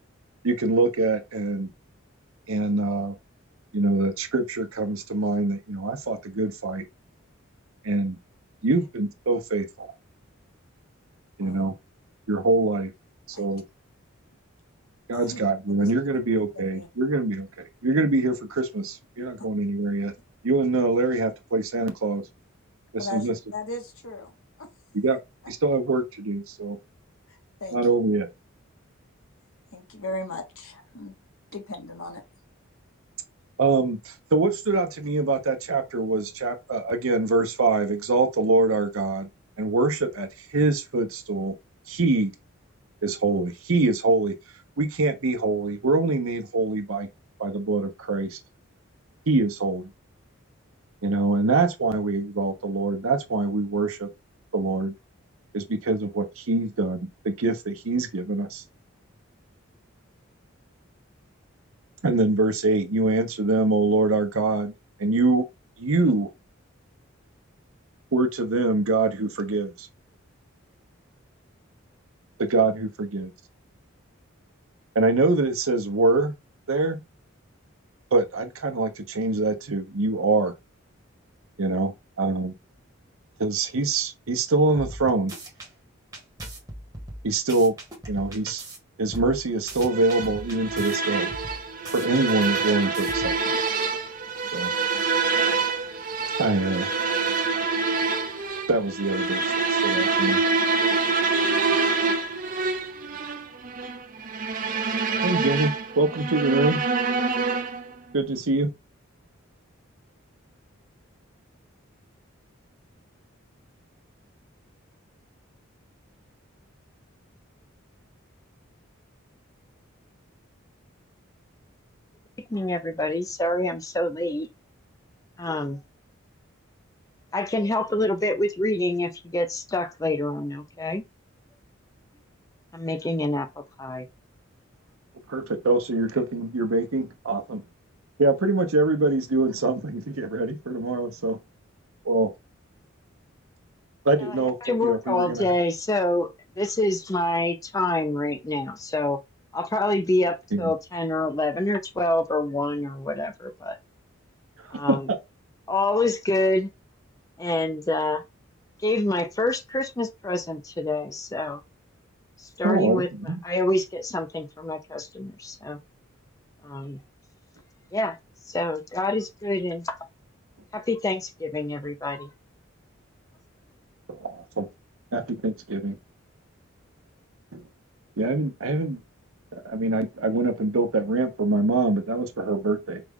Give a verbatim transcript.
you can look at, and and uh, you know, that scripture comes to mind that, you know, I fought the good fight, and you've been so faithful, you know, your whole life. So God's got you, and you're going to be okay. You're going to be okay. You're going to be here for Christmas. You're not going anywhere yet. You and uh, Larry have to play Santa Claus. This well, is that is true. You got. We still have work to do, so Thank not you. over yet. Thank you very much. I'm dependent on it. Um, so what stood out to me about that chapter was, chap uh, again, verse five, exalt the Lord our God and worship at his footstool. He is holy. He is holy. We can't be holy. We're only made holy by, by the blood of Christ. He is holy. You know, and that's why we exalt the Lord. That's why we worship the Lord, is because of what he's done, the gift that he's given us. And then verse eight, you answer them, O Lord our God, and you, you were to them God who forgives. The God who forgives. And I know that it says were there, but I'd kind of like to change that to you are, you know, um, because he's, he's still on the throne. He's still, you know, he's, his mercy is still available even to this day for anyone who's willing to accept it. So, I know. That was the other verse that stood out to me. Hey, Jenny, welcome to the room. Good to see you. Good evening, everybody. Sorry I'm so late. Um, I can help a little bit with reading if you get stuck later on, okay? I'm making an apple pie. Perfect. Oh, so you're cooking, you're baking? Awesome. Yeah, pretty much everybody's doing something to get ready for tomorrow, so, well, I didn't know. I have to work all day, so this is my time right now, so I'll probably be up till ten or eleven or twelve or one or whatever, but um, all is good. And uh, gave my first Christmas present today, so starting oh. with, my, I always get something for my customers, so um, yeah, so God is good, and happy Thanksgiving, everybody. Awesome. Happy Thanksgiving. Yeah, I haven't, I haven't I mean, I, I went up and built that ramp for my mom, but that was for her birthday.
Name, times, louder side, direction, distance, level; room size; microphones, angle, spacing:
voice 1, 0.4-1.7 2.5-3.1 3.7-6.9 7.8-8.2 8.6-9.9 11.4-11.7 12.3-12.9 13.3-13.6 15.1-20.1 20.4-22.2 22.9-23.3 24.9-25.2 25.5-26.8 27.7-28.3 33.6-39.3 39.6-41.5 41.9-42.3 43.0-44.3 44.8-47.1 47.4-48.4 49.3-49.9 51.0-54.1 54.5-54.9 55.5-57.0 57.2-58.6 62.0-64.7 65.0-65.4 65.8-66.3 68.1-69.9 72.4-73.3 74.9-76.4 76.7-77.0 78.1-80.5 81.6-81.9 82.2-82.5 83.4-85.3 87.2-87.8 88.1-88.6 89.0-91.3 91.9-93.6 94.5-94.7 96.4-96.9 98.7-100.4 105.2-106.8 108.1-108.7 135.3-137.6 138.2-141.4 142.0-142.3 144.0-145.5 150.5-150.7 154.7-155.2 162.6-163.4 174.1-174.7 175.1-176.0 177.5-177.6 178.2-179.0 179.5-183.0, right 3 dB, 85° right, 0.9 m, -24 dB
voice 2, 16.5-16.9 23.0-24.3 24.6-24.7 27.6-27.9 29.7-31.1 31.5-32.2, left 2 dB, 80° left, 1.2 m, -36 dB
sound 1, 84.8-85.7 86.1-88.8 89.1-91.0 91.3-93.5, right 1 dB, 15° right, 1.1 m, -39 dB
sound 2, 89.9-107.9, right 4 dB, 40° right, 0.6 m, -26 dB
voice 3, 122.5-124.5 125.4-125.8 127.3-131.0 132.7-134.1 144.2-146.3 146.6-149.2 149.5-153.8 154.7-155.1 155.7-156.7 157.4-158.2 158.8-161.6 162.4-163.1 163.4-165.8 166.6-167.0 167.9-168.2 168.5-170.0 170.7-172.3, left 2 dB, 15° left, 0.4 m, -26 dB
5.0 x 2.4 x 3.6 m
head